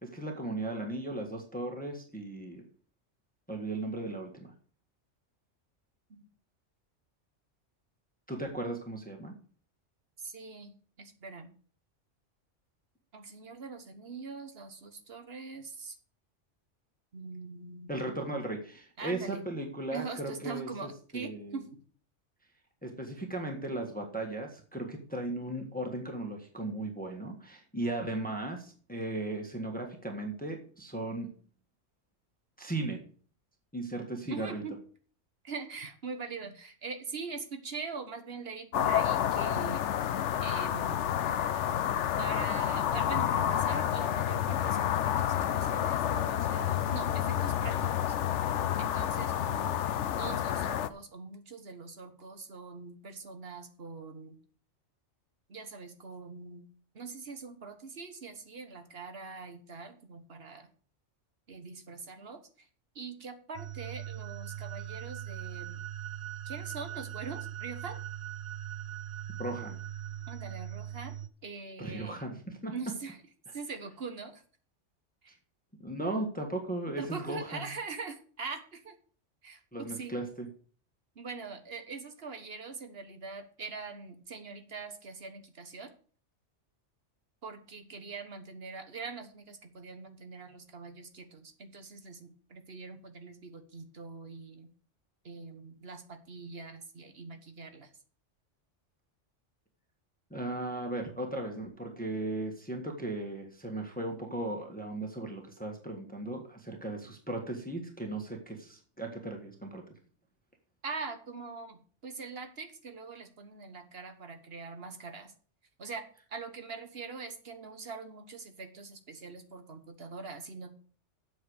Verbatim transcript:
Es que es la Comunidad del Anillo, las dos torres y... olvidé el nombre de la última. ¿Tú te acuerdas cómo se llama? Sí, espera. El Señor de los Anillos, las dos torres. mm, El Retorno del Rey. Esa Ándale. película Justo creo estaba que es como, ¿qué? este... Específicamente las batallas, creo que traen un orden cronológico muy bueno y además, eh, escenográficamente son cine. Inserte cigarrito. Muy válido. Eh, sí, escuché o más bien leí por ahí que eh, para, para, bueno, empezar con efectos especiales, no, efectos prácticos. Entonces, todos los orcos o muchos de los orcos son personas con, ya sabes, con, no sé si es un prótesis y así en la cara y tal, como para eh, disfrazarlos. Y que aparte los caballeros de... ¿Quiénes son? ¿Los güeros? ¿Rioja? Rohan. Ándale, Roja. Eh, Riohan. no sé, ese es de Goku, ¿no? No, tampoco, ese es Tampoco. Gohan. Ah, Los upsí. mezclaste. Bueno, e- esos caballeros en realidad eran señoritas que hacían equitación porque querían mantener, a- eran las únicas que podían mantener a los caballos quietos. Entonces les prefirieron ponerles bigotito y em, las patillas y, y maquillarlas. A ver, otra vez, ¿no? Porque siento que se me fue un poco la onda sobre lo que estabas preguntando acerca de sus prótesis, que no sé qué es, a qué te refieres con prótesis. Ah, como pues el látex que luego les ponen en la cara para crear máscaras. O sea, a lo que me refiero es que no usaron muchos efectos especiales por computadora, sino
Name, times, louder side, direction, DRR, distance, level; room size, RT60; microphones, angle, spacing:
voice 1, 0.0-2.6 3.5-4.5 8.3-9.3 17.9-20.7 21.1-21.5 22.8-31.3 32.6-33.0 33.7-34.6 69.4-69.8 71.8-72.7 75.8-77.7 79.7-80.5 100.3-109.8, right 2 dB, 5° left, 1 dB, 1.6 m, -36 dB
voice 2, 10.2-11.5 13.1-16.0 17.1-17.9 19.0-19.5 19.9-21.8 34.3-34.8 35.4-39.8 40.4-41.0 42.2-48.2 48.8-49.8 50.2-54.4 55.5-56.6 56.9-60.7 61.5-62.7 62.9-65.8 66.4-68.0 70.3-72.2 72.7-73.2 73.5-74.4 75.2-75.4 76.9-78.9 79.4-80.2 81.1-85.9 87.4-94.7 95.2-97.9 110.8-115.3 115.8-120.7, right 4 dB, 55° right, 7 dB, 1.5 m, -43 dB
sound 1, 38.7-50.9, left 10 dB, 75° left, 1.0 m, -29 dB
sound 2, 63.5-71.3, right 11 dB, 80° right, 1.1 m, -40 dB
8.1 x 7.2 x 6.4 m, 0.43 s
omnidirectional pair, 1.2 m